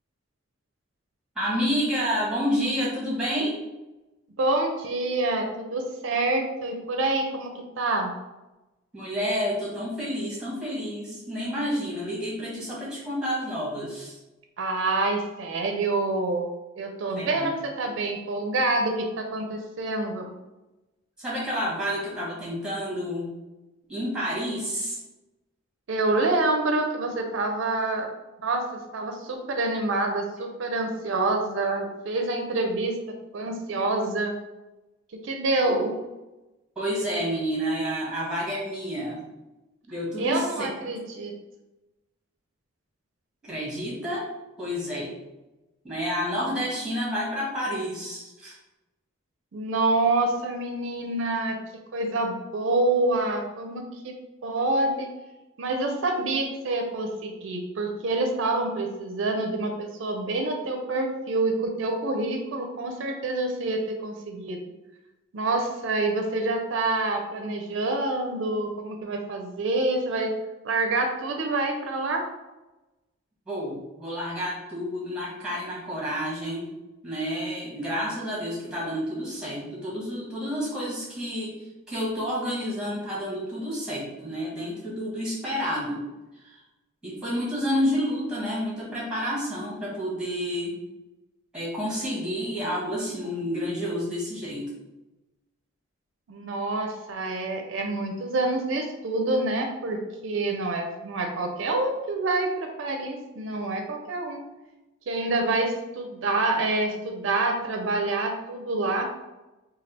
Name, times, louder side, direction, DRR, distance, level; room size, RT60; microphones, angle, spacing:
voice 1, 1.3-3.6 8.9-14.2 17.2-17.5 21.2-23.3 23.9-25.0 35.7-35.8 36.8-39.2 39.9-40.7 43.5-44.3 44.6-45.2 45.8-48.6 73.5-76.7 77.0-86.0 86.4-86.6 87.0-90.8 91.5-94.7, equal, 5° right, -6 dB, 1.1 m, -29 dB
voice 2, 4.4-8.2 14.6-16.5 16.8-20.3 25.9-28.1 28.4-28.6 28.9-34.3 35.1-35.9 40.2-41.3 49.5-51.6 51.9-54.2 54.4-55.1 55.6-64.6 65.3-70.3 70.6-72.2 96.3-104.5 105.1-109.1, right 2 dB, 65° right, 3 dB, 0.4 m, -27 dB
3.2 x 2.3 x 4.1 m, 1.0 s
head